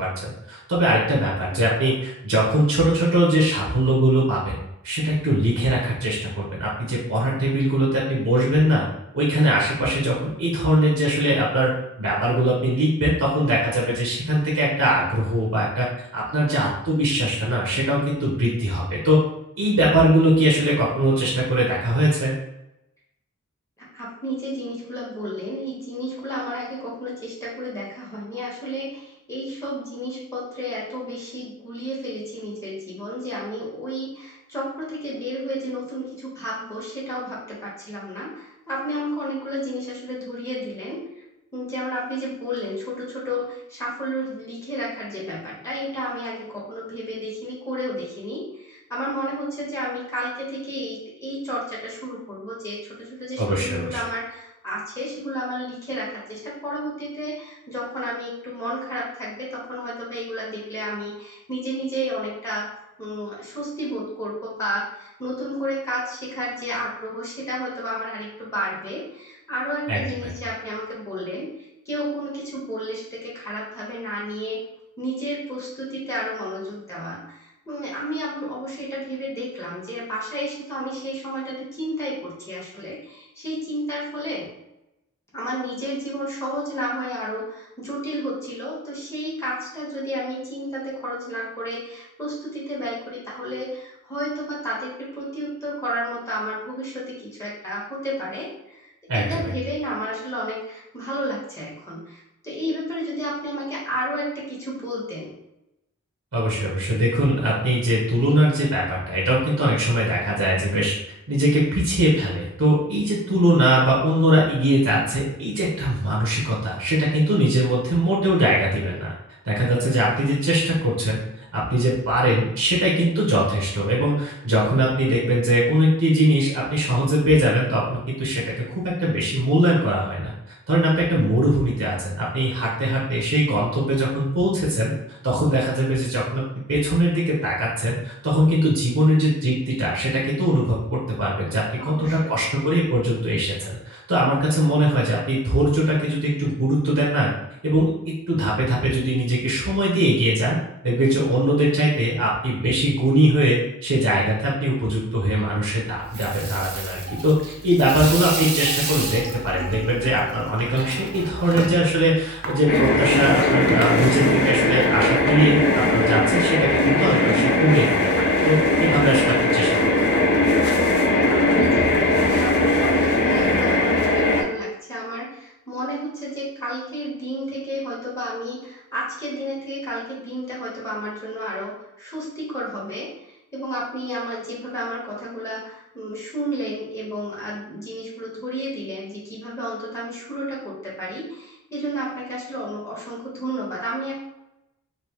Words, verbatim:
পারছেন। তবে আরেকটা ব্যাপার যে আপনি যখন ছোট, ছোট যে সাফল্যগুলো পাবেন, সেটা একটু লিখে রাখার চেষ্টা করবেন। আপনি যে পড়ার টেবিলগুলোতে আপনি বসবেন না? ওইখানে আশেপাশে যখন এই ধরনের যে আসলে আপনার ব্যাপারগুলো আপনি লিখবেন, তখন দেখা যাবে যে সেখান থেকে একটা আগ্রহ বা একটা আপনার যে আত্মবিশ্বাসটা না, সেটাও কিন্তু বৃদ্ধি হবে। তো এই ব্যাপারগুলো কি আসলে কখনো চেষ্টা করে দেখা হয়েছে? আ আপনি যে জিনিসগুলা বললেন, এই জিনিসগুলো আমার আগে কখনো চেষ্টা করে দেখা হয়নি। আসলে এইসব জিনিসপত্রে এত বেশি গুলিয়ে ফেলেছি নিজের জীবন যে আমি ওই চক্র থেকে বের হয়ে যে নতুন কিছু ভাববো সেটাও ভাবতে পারছিলাম না। তো আপনি আমাকে অনেকগুলো জিনিস আসলে ধরিয়ে দিলেন। উম যেমন আপনি যে বললেন ছোট, ছোট সাফল্য লিখে রাখার যে ব্যাপারটা, এটা আমি আগে কখনো ভেবে দেখিনি, করেও দেখিনি। আমার মনে হচ্ছে যে আমি কালকে থেকে এই এই চর্চাটা শুরু করব যে ছোট, ছোট যে অবশ্যই, সাফল্যগুলো অবশ্যই। আমার আছে সেগুলো আমার লিখে রাখার চেষ্টা। পরবর্তীতে যখন আমি একটু মন খারাপ থাকবে তখন হয়তোবা এগুলা দেখলে আমি নিজে, নিজেই অনেকটা উম স্বস্তি বোধ করব বা নতুন করে কাজ শেখার যে আগ্রহ সেটা হয়তোবা আমার আরেকটু বাড়বে। আরো একটা একদম, জিনিস যে একদম। আপনি আমাকে বললেন, কেউ কোনো কিছু বললে সেটাকে খারাপভাবে না নিয়ে নিজের প্রস্তুতিতে আরো মনোযোগ দেওয়া। উম আমি আব অবশ্যই এটা ভেবে দেখলাম যে বাসায় এসে তো আমি সেই সময়টাতে চিন্তাই করছি আসলে। সেই চিন্তার ফলে আমার নিজের জীবন সহজ না হয়ে আরো জটিল হচ্ছিল। তো সেই কাজটা যদি আমি চিন্তাতে খরচ না করে প্রস্তুতিতে ব্যয় করি তাহলে হয়তোবা তাদেরকে প্রতিউত্তর করার মতো আমার ভবিষ্যতে কিছু একটা হতে পারে। তো এটা একদম, একদম। ভেবেই না আমার আসলে অনেক ভালো লাগছে এখন। তো এই ব্যাপারে যদি আপনি আমাকে আরো একটা কিছু বলতেন। অবশ্যই, অবশ্যই। দেখুন আপনি যে তুলনার যে ব্যাপারটা, এটাও কিন্তু অনেক সময় দেখা যায় যে বেশ নিজেকে পিছিয়ে ফেলে। তো এই যে তুলনা বা অন্যরা এগিয়ে যাচ্ছে, এই যে একটা মানসিকতা, সেটা কিন্তু নিজের মধ্যে মোটেও জায়গা দিবেন না। দেখা যাচ্ছে যে আপনি যে চেষ্টা করছেন, আপনি যে পারেন, সেটাই কিন্তু যথেষ্ট এবং যখন আপনি দেখবেন যে কোনো একটি জিনিস আপনি সহজে পেয়ে যাবেন, তখন কিন্তু সেটাকে খুব একটা বেশি মূল্যায়ন করা হয় না। ধরেন আপনি একটা মরুভূমিতে আছেন। আপনি হাঁটতে, হাঁটতে সেই গন্তব্যে যখন পৌঁছেছেন, তখন দেখা যাবে যে যখন আপনি পেছনের দিকে তাকাচ্ছেন, তখন কিন্তু জীবনের যে তৃপ্তিটা সেটা কিন্তু অনুভব করতে পারবেন যে আপনি কতটা অবশ্যই। কষ্ট করে এ পর্যন্ত এসেছেন। তো আমার কাছে মনে হয় যে আপনি ধৈর্যটাকে যদি একটু গুরুত্ব দেন না এবং একটু ধাপে, ধাপে যদি নিজেকে সময় দিয়ে এগিয়ে যান, দেখবেন যে অন্যদের চাইতে আপনি বেশি গুণী হয়ে সে জায়গাতে আপনি উপযুক্ত হয়ে মানুষের দা যাবে দাঁড়াবেন আরকি। তো এই ব্যাপারগুলো আপনি চেষ্টা করে দেখতে পারেন। দেখবেন যে আপনার অনেকাংশে এই ধরনের যে আসলে যে প্রত্যাশা আপনার আ নিজের থেকে আসলে আশা করিয়ে আপনার যাচ্ছেন সেটাকে কিন্তু অনেকাংশে কমিয়ে দিতে পারে। তো এভাবে আসলে আপনি চেষ্টা করতে পারেন। আপনি যে ব্যাপারগুলো আমাকে বললেন না, এখন আমার আসলে ভালো লাগছে। আমার মনে হচ্ছে যে কালকের দিন থেকে হয়তোবা আমি আজকের দিনের থেকে কালকের দিনটা হয়তোবা আমার জন্য আরো স্বস্তিকর হবে। এবং আপনি আমার যেভাবে আমার কথাগুলা উম শুনলেন এবং আ জিনিসগুলো ধরিয়ে দিলেন যে কিভাবে অন্তত আমি শুরুটা করতে পারি। এজন্য আপনাকে আসলে অন অসংখ্য ধন্যবাদ। আমি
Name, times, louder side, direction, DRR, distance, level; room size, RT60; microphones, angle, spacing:
voice 1, 0.0-4.5 4.8-8.9 9.1-11.7 12.0-15.9 16.1-19.2 19.6-22.3 53.4-54.0 69.9-70.0 99.1-99.2 106.3-110.9 111.3-119.1 119.4-121.2 121.5-130.3 130.7-134.9 135.2-136.4 136.7-147.3 147.6-147.9 148.3-150.6 150.8-169.8 170.1-170.3, right 1 dB, 80° right, -3 dB, 0.8 m, -21 dB
voice 2, 23.8-41.0 41.5-62.7 63.0-74.6 75.0-84.5 85.3-105.3 141.7-142.4 171.0-194.2, equal, 15° left, -6 dB, 1.1 m, -31 dB
Water tap faucet / Sink (filling or washing), 155.9-166.1, right 3 dB, 50° right, 0.6 m, -31 dB
sound 1, 162.7-174.4, left 2 dB, 50° left, 0.5 m, -19 dB
3.2 x 2.7 x 2.9 m, 0.87 s
head